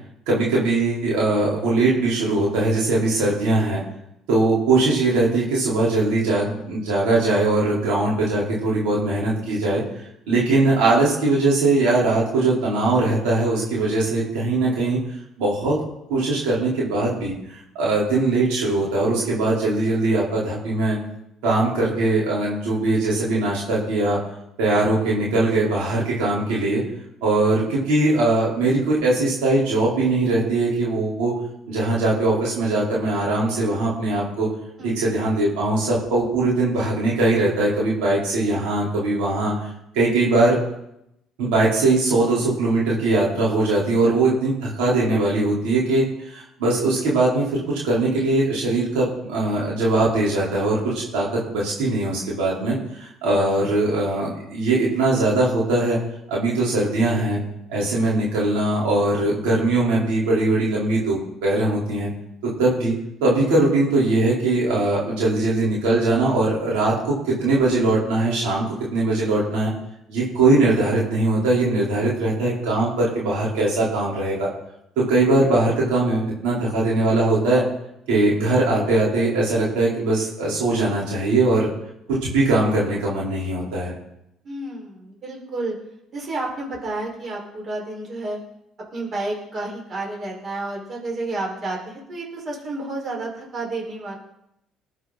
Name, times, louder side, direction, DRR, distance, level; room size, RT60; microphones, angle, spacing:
voice 1, 0.3-3.8 4.3-9.8 10.3-15.0 15.4-15.8 16.1-21.0 21.4-24.2 24.6-26.8 27.2-31.3 31.7-34.5 34.8-39.7 39.9-40.6 41.4-56.0 56.3-57.4 57.7-62.1 62.6-62.9 63.2-69.7 70.1-74.5 74.9-77.6 78.1-81.7 82.1-83.9, right 2 dB, 80° right, -6 dB, 4.9 m, -21 dB
voice 2, 34.8-35.1 84.4-85.7 86.1-88.4 88.9-94.2, right 2 dB, 45° right, -2 dB, 6.2 m, -30 dB
20.0 x 9.3 x 4.4 m, 0.80 s
supercardioid pair, 65°, 0 cm